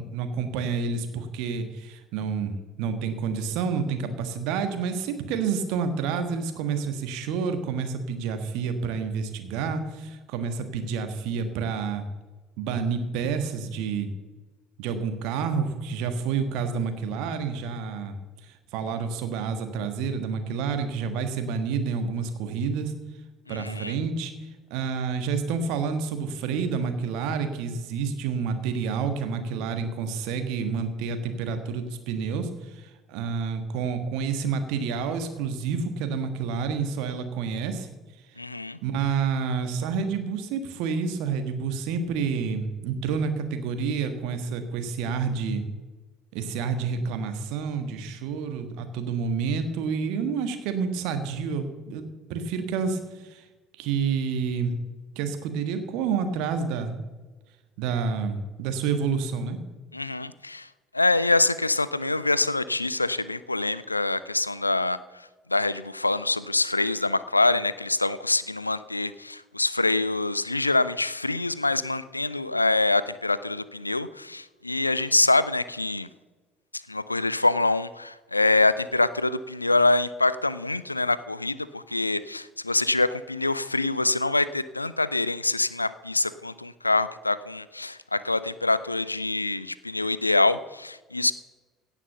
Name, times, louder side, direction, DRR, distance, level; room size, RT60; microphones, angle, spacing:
voice 1, 0.0-12.0 12.6-14.1 14.8-18.2 18.7-22.9 23.5-24.3 24.7-37.9 38.8-45.6 46.3-53.4 53.8-54.7 55.1-56.9 57.8-59.6, right 5 dB, 60° right, 8 dB, 1.5 m, -29 dB
voice 2, 23.5-23.9 38.4-38.8 59.9-60.7 60.9-65.0 65.5-76.1 76.9-91.3, left 2 dB, 90° left, 17 dB, 0.3 m, -25 dB
17.0 x 5.9 x 6.8 m, 1.2 s
figure-of-eight pair, 55°, 0 cm